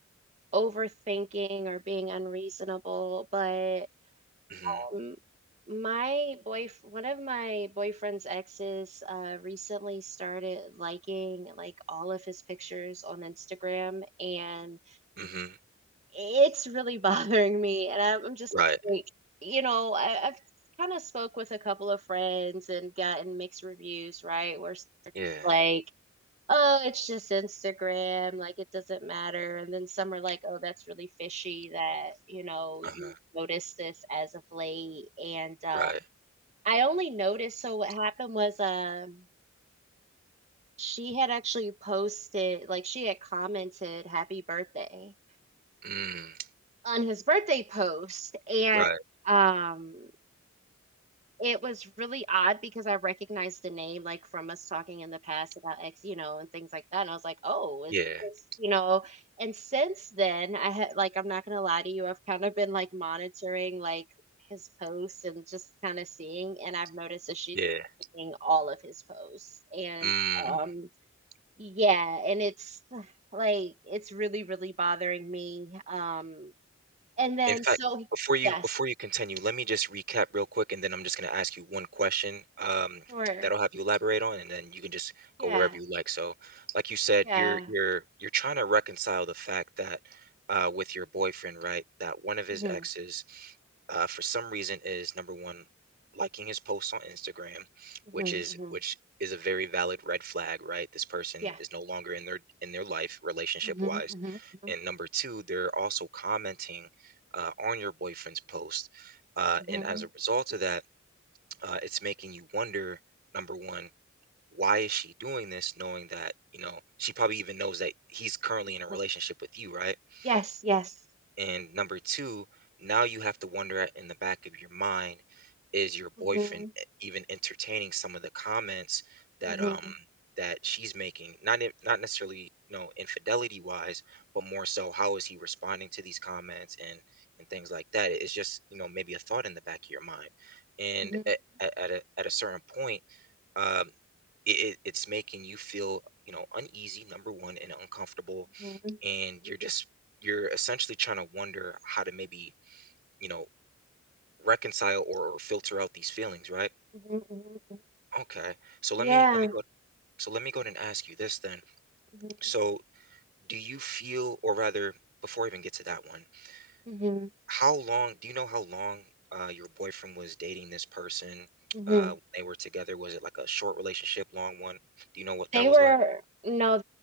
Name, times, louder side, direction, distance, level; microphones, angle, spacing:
voice 1, 0.5-3.9 4.6-5.2 5.7-14.8 16.1-18.5 18.9-19.0 19.4-20.4 20.8-24.8 25.4-25.8 26.5-35.9 36.6-39.2 40.8-45.1 46.8-48.9 49.3-50.1 51.4-57.9 58.2-58.3 58.6-64.0 64.5-67.6 68.1-69.5 69.7-70.9 71.6-73.1 73.3-76.5 77.2-78.0 78.4-78.6 83.1-83.5 85.4-85.7 87.3-87.6 92.5-92.8 98.2-98.8 101.4-101.6 103.7-104.7 109.7-109.8 120.2-120.9 126.3-126.7 129.5-129.8 141.1-141.2 148.6-149.0 157.1-157.6 159.0-159.5 162.2-162.3 166.9-167.3 171.7-172.1 175.5-176.8, right 3 dB, 35° right, 2.5 m, -30 dB
voice 2, 4.5-4.8 15.2-15.6 18.5-18.8 25.1-25.5 32.8-33.2 35.7-36.0 45.8-46.5 48.7-49.0 57.9-58.3 67.5-67.9 70.0-70.6 77.5-77.8 78.1-83.0 83.4-93.5 93.9-95.6 96.1-98.9 99.2-110.8 111.6-113.0 113.3-113.9 114.5-120.3 121.4-122.4 122.8-130.0 130.4-137.0 137.5-143.2 143.5-143.9 144.5-146.0 146.3-149.8 150.2-152.9 153.2-153.5 154.4-156.7 158.1-159.6 160.2-161.6 162.4-162.8 163.5-164.9 165.2-166.7 167.5-171.5 171.9-174.8 175.1-175.9, right 4 dB, 50° right, 4.9 m, -33 dB
head